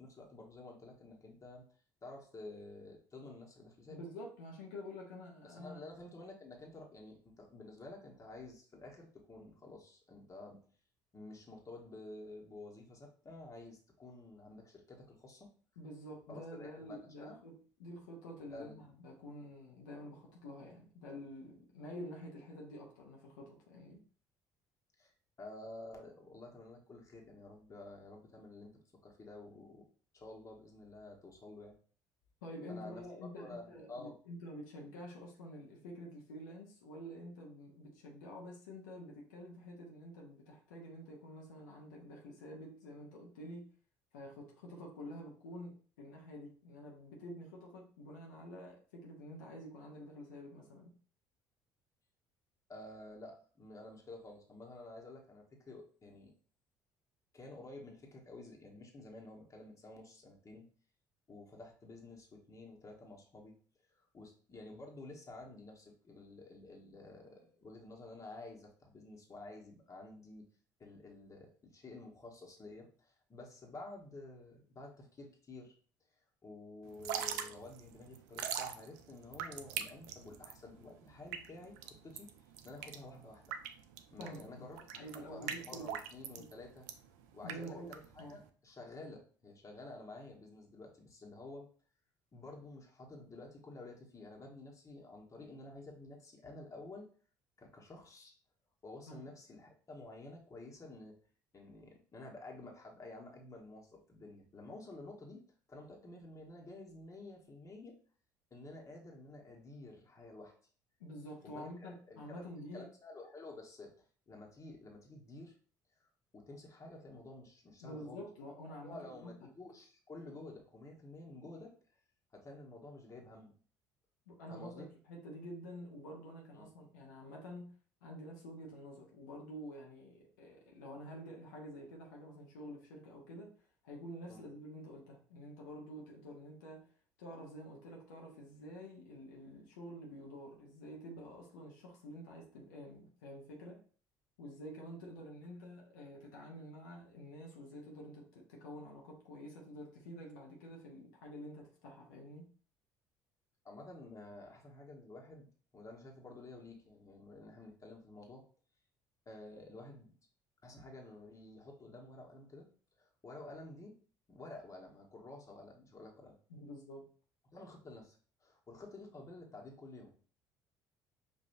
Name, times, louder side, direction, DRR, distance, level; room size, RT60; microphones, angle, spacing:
voice 1, 0.0-1.6 2.0-4.0 5.4-10.7 11.1-15.5 16.3-17.3 18.5-18.9 25.0-29.9 30.1-31.7 32.7-33.0 33.4-34.1 52.7-56.3 57.3-60.6 61.3-63.5 63.9-70.5 70.8-75.7 76.4-82.3 82.6-83.6 84.1-84.9 85.1-86.9 87.3-91.7 92.3-97.1 97.6-98.3 98.8-101.2 101.5-105.4 105.7-108.0 108.5-110.5 111.4-115.5 116.3-118.2 118.8-121.7 122.3-123.5 124.5-124.9 126.5-126.7 134.3-134.4 153.6-155.5 155.7-158.4 159.3-160.1 160.6-162.7 163.0-163.9 164.3-166.3 167.5-170.1, left 2 dB, 35° left, 0 dB, 1.2 m, -51 dB
voice 2, 3.9-5.8 15.8-24.0 32.4-43.6 44.1-50.9 84.2-85.9 86.4-86.5 87.4-87.9 88.2-88.4 99.1-99.3 111.0-112.9 117.8-119.5 124.3-127.7 128.0-133.5 133.8-136.9 137.2-143.8 144.4-152.5 166.5-167.0, equal, 85° left, -2 dB, 0.8 m, -49 dB
Drip / Trickle dribble, 76.9-88.5, right 9 dB, 80° right, 0.4 m, -43 dB
5.1 x 2.6 x 2.6 m, 0.43 s
hypercardioid pair, 60°, 10 cm